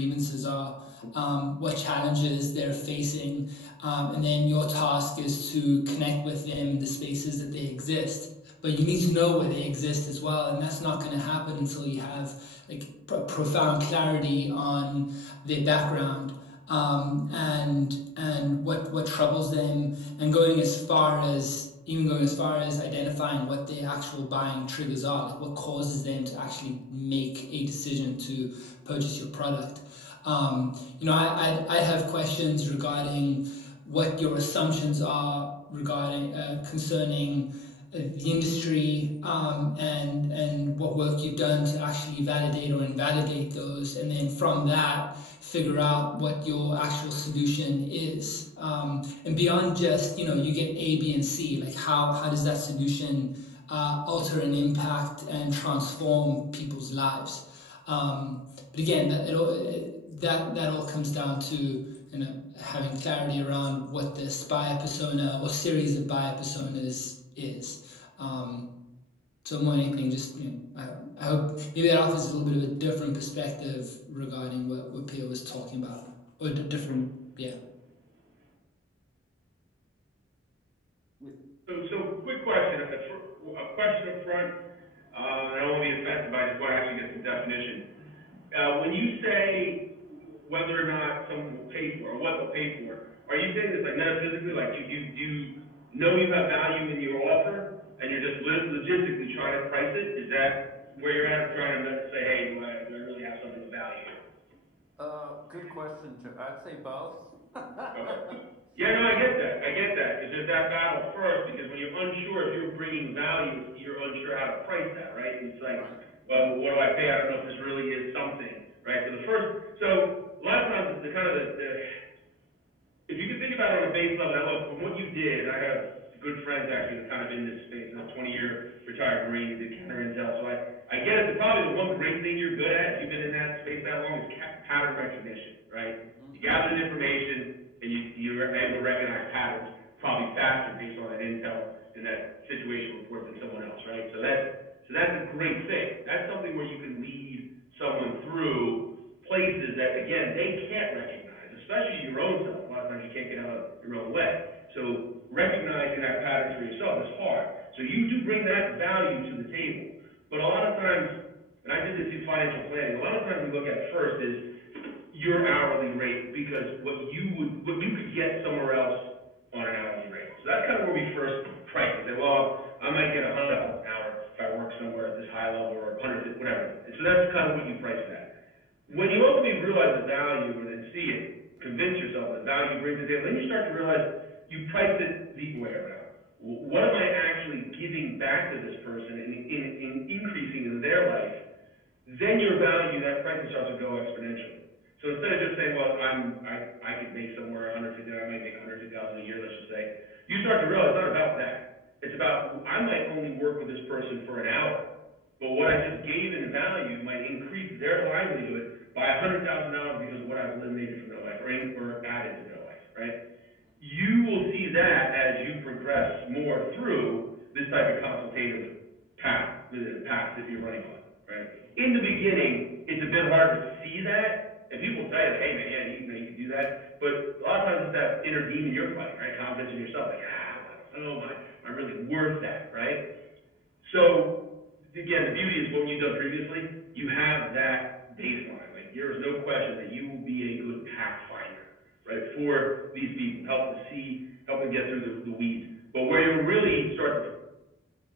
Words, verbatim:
grievances are, um, what challenges they're facing, um, and then your task is to connect with them in the spaces that they exist. But you need to know where they exist as well, and that's not going to happen until you have like pro profound clarity on their background um, and and what what troubles them, and going as far as even going as far as identifying what their actual buying triggers are, like what causes them to actually make a decision to purchase your product. Um, you know, I, I I have questions regarding what your assumptions are regarding uh, concerning the industry um, and and what work you've done to actually validate or invalidate those, and then from that figure out what your actual solution is. Um, and beyond just, you know, you get A, B, and C, like how, how does that solution uh, alter and impact and transform people's lives? Um, but again, that, it all, it, that, that all comes down to, you know, having clarity around what this buyer persona or series of buyer personas is. Um, so more than anything, just, you know, I, I hope maybe that offers a little bit of a different perspective regarding what, what Pio was talking about, or a different, yeah. So, so quick question, a question up front, uh, and I won't be affected by before I actually get the definition. Uh, when you say whether or not someone will pay for, or what they'll pay for, are you saying this like metaphysically, like you, you, you know you have value in your offer, and you're just logistically trying to price it? Is that where you're at, trying to say, hey, do I, do I really have something of value? Uh, good question, Joe. I'd say both. Okay. Yeah, no, I get that. I get that. Because there's that battle first, because when you're unsure if you're bringing value, you're unsure how to price that, right? And it's like, well, what do I pay? I don't know if this really is something, right? So the first, so a lot of times the kind of the, the if you can think about it on a base level, I love from what you did, I have good friends actually kind of in this space, I'm a twenty year retired Marine, did counter intel, so I, I get it. Probably the one great thing you're good at, if you've been in that space that long, is pattern recognition, right? You gather the information and you, you're able to recognize patterns probably faster based on that intel and that situation report than someone else, right? So that's, so that's a great thing. That's something where you can lead someone through places that, again, they can't recognize, especially your own self. A lot of times you can't get out of your own way. So recognizing that pattern for yourself is hard. So you do bring that value to the table. But a lot of times, and I did this in financial planning, a lot of times we look at first is your hourly rate, because what you would, what you could get somewhere else on an hourly rate. So that's kind of where we first price it. Well, I might get a hundred dollars an hour if I work somewhere at this high level, or a hundred, whatever. And so that's kind of what you price it at. When you ultimately realize the value and then see it, convince yourself the value brings to the table, then you start to realize you price it the way around. What am I actually giving back to this person in, in, in increasing in their life? Then your value, that pricing starts to go exponentially. So instead of just saying, well, I'm, I, I could make somewhere one hundred fifty thousand, I might make one hundred fifty thousand a year, let's just say, you start to realize it's not about that. It's about, I might only work with this person for an hour, but what I just gave in value might increase their livelihood by one hundred thousand dollars because of what I've eliminated from their life, or, or added to their life, right? You will see that as you progress more through this type of consultative path, path if you're running on, right? In the beginning, it's a bit hard to see that, and people tell you, hey man, yeah, you know, you can do that, but a lot of times it's that inner demon you're fighting, right? Confidence in yourself, like, ah, I don't know, am I, am I really worth that, right? So, again, the beauty is what you've done previously, you have that baseline. Like, there is no question that you will be a good pathfinder, right, for these people, help to see, help them get through the, the weeds. But where you really start to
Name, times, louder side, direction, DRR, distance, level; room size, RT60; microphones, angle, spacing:
voice 1, 0.0-8.2 8.6-53.3 53.7-58.4 58.7-61.8 62.1-68.6 69.5-76.0 76.4-77.1 77.4-77.6, left 3 dB, 65° left, 2 dB, 0.4 m, -28 dB
voice 2, 81.7-84.5 85.1-88.2 88.5-89.8 90.1-93.0 93.3-95.5 95.9-97.6 98.0-100.5 100.9-104.2 108.8-115.8 116.3-118.6 118.8-120.0 120.4-122.0 123.1-125.8 126.2-128.5 128.9-130.5 130.9-135.9 136.4-137.4 137.8-139.6 140.0-141.6 141.9-142.2 142.4-144.4 144.9-147.4 147.7-148.8 149.2-154.4 154.7-155.0 155.3-157.5 157.7-159.8 160.3-161.1 161.6-169.1 169.5-173.6 173.8-178.2 178.9-181.2 181.6-184.0 184.5-186.0 186.4-191.4 192.1-194.5 195.0-199.8 200.1-201.6 202.0-204.9 205.4-208.6 208.9-212.7 212.9-213.1 213.8-217.2 217.5-218.7 219.2-219.4 219.7-220.9 221.3-221.5 221.8-222.6 222.9-224.3 224.7-227.1 227.4-233.0 233.8-234.3 234.9-236.6 236.9-237.8 238.2-241.6 242.1-242.6 242.9-244.1 244.5-245.6 245.9-247.3, right 1 dB, 65° right, -3 dB, 0.7 m, -29 dB
voice 3, 105.0-107.2 107.5-108.4 115.7-116.0 136.0-136.4 154.9-155.1 213.6-213.7 221.6-221.9, left 1 dB, 5° right, -1 dB, 0.4 m, -41 dB
2.6 x 2.2 x 2.3 m, 0.92 s
head